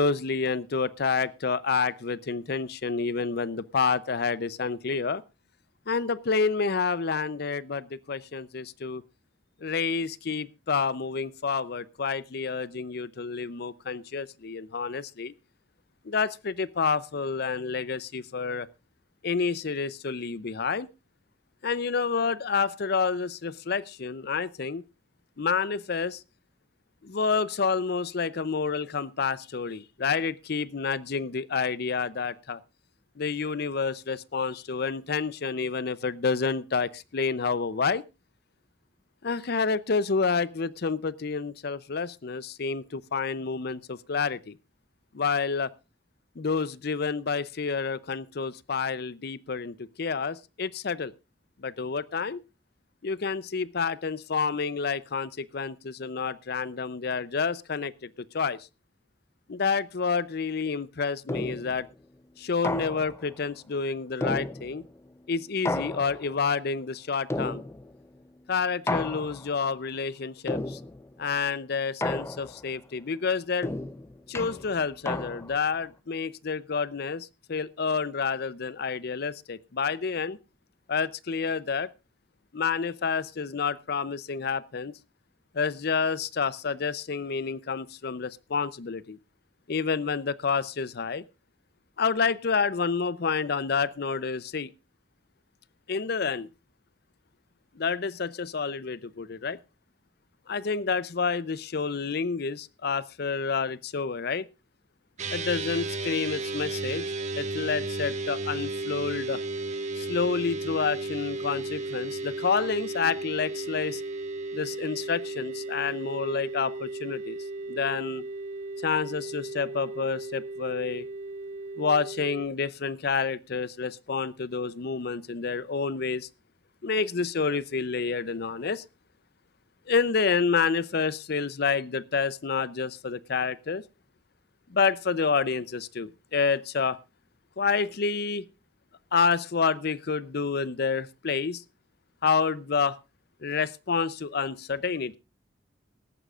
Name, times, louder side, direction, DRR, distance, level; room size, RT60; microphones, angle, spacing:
voice 1, 0.0-5.2 5.9-9.0 9.6-15.3 16.1-18.7 19.2-20.9 21.6-24.8 25.4-26.2 27.0-32.6 33.2-38.0 39.2-44.5 45.1-45.7 46.4-51.1 51.6-52.4 53.0-58.6 59.5-61.9 62.4-64.8 65.3-67.6 68.5-70.8 71.2-73.7 74.3-80.4 80.9-81.9 82.5-84.9 85.5-89.2 89.7-91.2 92.0-94.7 95.9-96.5 97.8-99.6 100.5-104.5 105.3-107.0 107.4-109.4 110.0-114.0 114.5-117.4 117.7-118.2 118.8-121.0 121.8-126.3 126.8-128.8 129.9-133.8 134.7-137.0 137.6-138.5 139.1-141.6 142.2-143.0 143.4-145.2, left 5 dB, 60° left, 18 dB, 0.6 m, -28 dB
sound 1, 61.3-61.8 62.6-63.3 64.2-65.0 65.6-66.4 67.3-68.0 68.9-69.6 70.5-71.1 72.0-72.7 73.6-75.7, left 2 dB, 15° left, 0.5 m, -33 dB
sound 2, 105.2-122.5, right 2 dB, 40° right, 1.6 m, -34 dB
18.0 x 14.0 x 2.4 m, 0.26 s
head